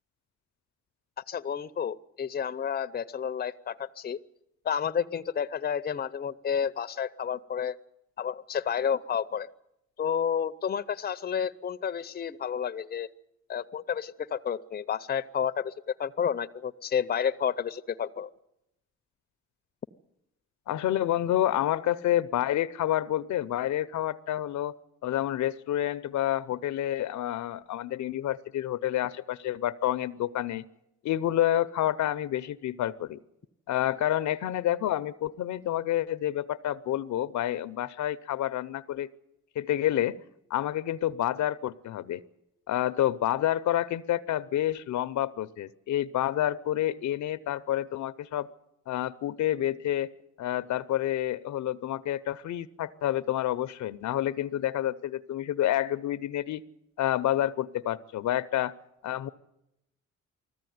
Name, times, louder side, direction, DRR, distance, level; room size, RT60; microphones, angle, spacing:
voice 1, 1.3-4.2 4.6-7.8 8.2-9.5 10.0-13.1 13.5-15.7 16.0-18.3, left 8 dB, 30° left, 11 dB, 0.6 m, -30 dB
voice 2, 20.7-24.7 25.0-30.6 31.0-33.2 33.7-39.1 39.6-40.2 40.5-42.2 42.7-48.5 48.9-50.1 50.4-56.6 57.0-58.7 59.0-59.3, left 12 dB, 70° left, 14 dB, 0.7 m, -28 dB
20.0 x 14.5 x 9.4 m, 0.88 s
cardioid pair, 90°, 30 cm